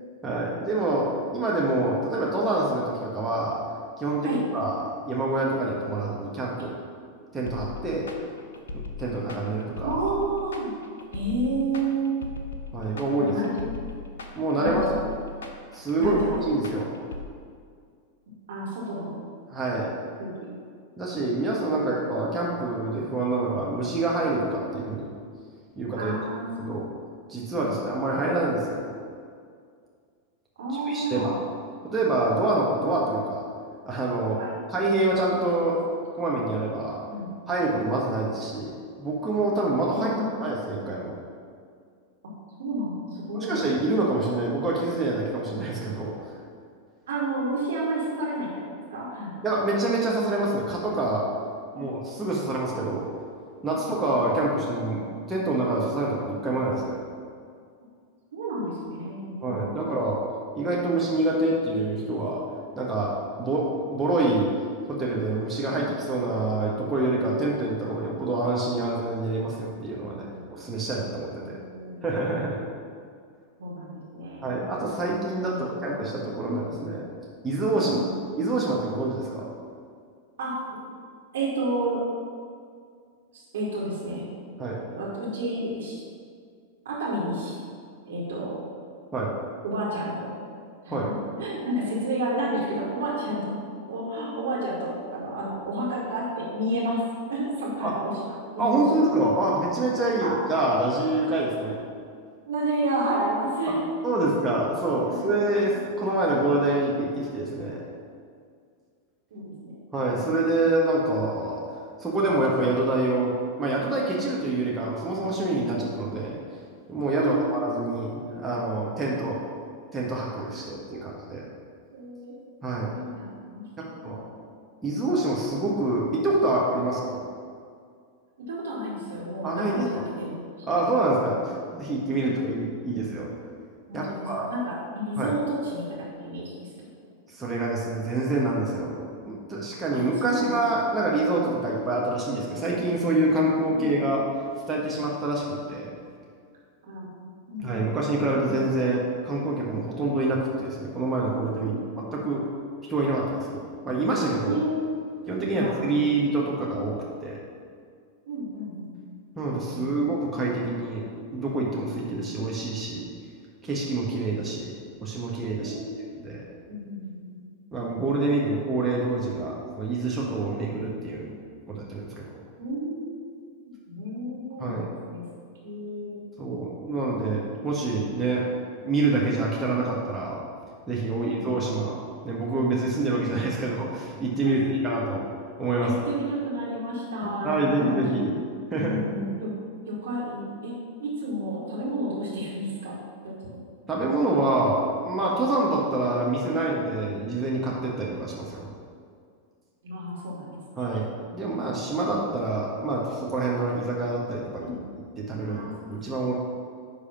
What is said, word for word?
はい。でも、今でも、例えば登山する時とかは、基本的にはい。は山小屋とかに泊まらずにキャンプ、テント張って、テントの中で寝るとか。ああ、へえ。はい、が多いですね。なるもう慣れましたよ。すごい心地いいんですよ。あの、外のはい。空気。だし、皆さんなんかやっぱキャンプで不安なのが、虫が入るとかっていう風に言う方いると思うんですけあど、実はですね、あんまり入らないんですよ。あ、注意すれば。ああ。例えばドアのドアというか、あの、はい。開閉をちゃんとこまめにやれば、うん。入ることまずないですし、僕も多分まだ入ったことないですね、いっかいも。あ、そうなんだ、すごい。もしかしたらいるのかもしんない。僕が気づいてないだけかもしんないですけど。あの、虫あんまり刺されないタイプですか？いや、めちゃめちゃ刺されますね。蚊とか、もうすぐ刺されますけど、夏とかキャンプしても、テントの中で刺されたこといっかいもないですね。そうなんですね。はい。だから、意外と虫苦手っていう人は、なんか、ぼボロいホテルで虫が入ってきそうなところよりかは、テントに行った方がよっぽど安心安全に寝れますよっていうのはね、お勧めしたいなと思ってて。そうなんですはい。ね。あと最近だとキャンプしたところがですね、伊豆大島。伊豆大島ってご存知ですか？あ、えっと、えっとですね、はい。わうち、し熱海にしえっと、はい。おばあちゃんと、はい。なんか説明があれなんですけど、おばあちゃんと、おおばあちゃんと、あのあの、お墓があって見えます。そっかあ、ら大島、伊あ、豆大島。ほんとですか？あ、めちゃめちゃいい。じゃあ、馴染み深いですね。馴染みが、はい、あります。あ、そうですか。そう、それ、この前のゴールデンウィーク行ってきてですね。いいですね。はい、それでなんか、そこでもやっぱ宿代をま、宿代ケチるというよりかは、そもそも趣味になっちゃったので、もう宿は泊まらずに、あの、テントテント泊してっていう感じで。へえ、はい。いいな、面やっぱ、白い。伊豆大島すごく行ったことありますか？行ったことはないんですよ。もうあ、ないんですか？何回か来てるし。あ、そうなんですか。ぜひ行ってみるといいいいですよ。やっほんとですか？なんかリぱはい。ゾート地みたいなイメージですけど。それがですね、全然なんですよ。ん、確かに昔はなんかリゾートとかいっぱいあったらしいんですけど、最近そういう観光系が廃れてしまったらしくって。ああ、うん。はい、昔に比べて全然観光客もほとんどいなくってですね、この前のゴールデンウィーク、全く人がいなかったんですよ。ま、いましたけど、ええ。基本的には釣り人とかが多くって。うんうんうん。なので、すごく快適にどこ行っても空いてるし、美味しいし、景色も綺麗だし、星も綺麗だしっていうので。うん。まあ、ゴールデンウィークの恒例行事が、その伊豆諸島を巡るっていうことやってるんですけど。ふーん。へえ、そうはい。なんですね、素敵。そう、なので、もしね、見るだけじゃ飽き足らなかったら、ぜひ、お伊豆大島、ね、僕別に住んでるわけじゃないですけど、行ってみるといいかなと思います。行ってみたくなりました。なんはい、ぜひぜか、ひ。うんうん、よよかいえ、いつも食べ物どうしてるんですか？いつも。食べ物は、ま、登山だったら店ないので、事前に買ってったりとかしますよ。ああ、そうなんですはい。ね。でも、まあ、島だったら、まあ、そこら辺の居酒屋だったりとかに行って食べるのがああ。一番お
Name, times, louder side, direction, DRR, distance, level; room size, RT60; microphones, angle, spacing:
voice 1, 0.2-3.6 4.0-4.8 5.0-6.8 7.3-8.1 9.0-9.9 12.7-13.3 14.3-14.8 15.7-16.2 16.4-16.9 19.5-19.9 21.0-25.1 25.8-26.1 26.6-26.9 27.3-28.9 30.9-31.3 31.8-33.4 33.9-34.4 34.7-35.8 36.1-37.0 37.5-38.7 39.0-41.1 43.4-46.1 49.4-51.3 51.7-53.1 53.6-57.0 59.4-60.2 60.5-62.4 62.8-63.1 63.4-64.5 64.9-71.6 72.0-72.6 74.4-77.0 77.4-78.0 78.4-79.4 84.6-84.8 89.1-89.3 90.9-91.1 97.8-97.9 98.6-101.8 104.0-107.8 109.9-111.6 112.0-113.3 113.6-116.4 116.9-119.4 119.9-121.4 122.6-122.9 123.8-124.2 124.8-127.3 129.4-130.0 130.7-133.3 133.9-134.5 135.2-135.3 137.3-138.9 139.2-144.2 144.7-146.0 147.6-151.7 152.1-152.4 152.9-154.6 155.3-156.9 157.2-157.4 159.4-161.1 161.3-163.1 163.6-164.7 165.0-165.7 166.2-166.4 167.7-171.3 171.7-172.1 174.6-174.9 176.4-178.4 178.8-180.4 180.9-181.9 182.2-185.2 185.6-185.9 187.2-188.4 188.7-189.0 193.9-198.6 200.8-204.8 205.2-205.6 205.9-206.3, right 2 dB, 15° right, -5 dB, 1.4 m, -26 dB
sound 1, 7.5-17.3, left 3 dB, 65° left, 0.7 m, -38 dB
voice 2, 9.8-10.7 11.1-12.2 13.2-13.5 14.6-14.9 16.0-16.2 18.5-19.1 20.2-20.3 26.0-26.7 30.6-31.3 34.4-34.5 37.1-37.3 39.9-40.2 42.6-43.6 47.1-48.6 48.9-49.3 51.7-51.9 53.7-54.1 58.3-60.1 65.7-66.2 70.3-70.4 71.4-72.0 73.6-74.6 75.5-76.1 76.4-76.8 77.8-78.2 80.4-80.8 81.3-82.0 83.3-84.3 84.9-86.0 86.9-87.6 88.0-88.6 89.6-90.3 90.8-93.5 93.9-97.0 97.3-98.8 100.2-100.4 102.5-104.3 105.0-105.8 109.3-110.1 117.1-117.7 119.2-119.4 120.9-121.1 121.9-122.3 122.9-123.6 123.9-124.4 128.5-130.4 130.7-130.8 132.2-132.3 133.9-136.5 139.9-140.5 143.7-143.9 146.9-147.8 151.5-152.0 154.4-155.0 155.5-155.9 158.3-159.0 159.7-160.6 165.5-166.1 166.7-167.4 172.6-173.2 173.9-175.2 175.6-176.2 181.1-181.5 184.4-185.0 185.8-188.0 188.7-189.5 189.9-193.0 193.2-193.3 199.8-200.5 200.7-200.8 204.6-204.9 205.4-206.0, right 1 dB, 60° right, -4 dB, 2.1 m, -31 dB
10.0 x 3.5 x 5.8 m, 2.1 s
figure-of-eight pair, 90°, 0 cm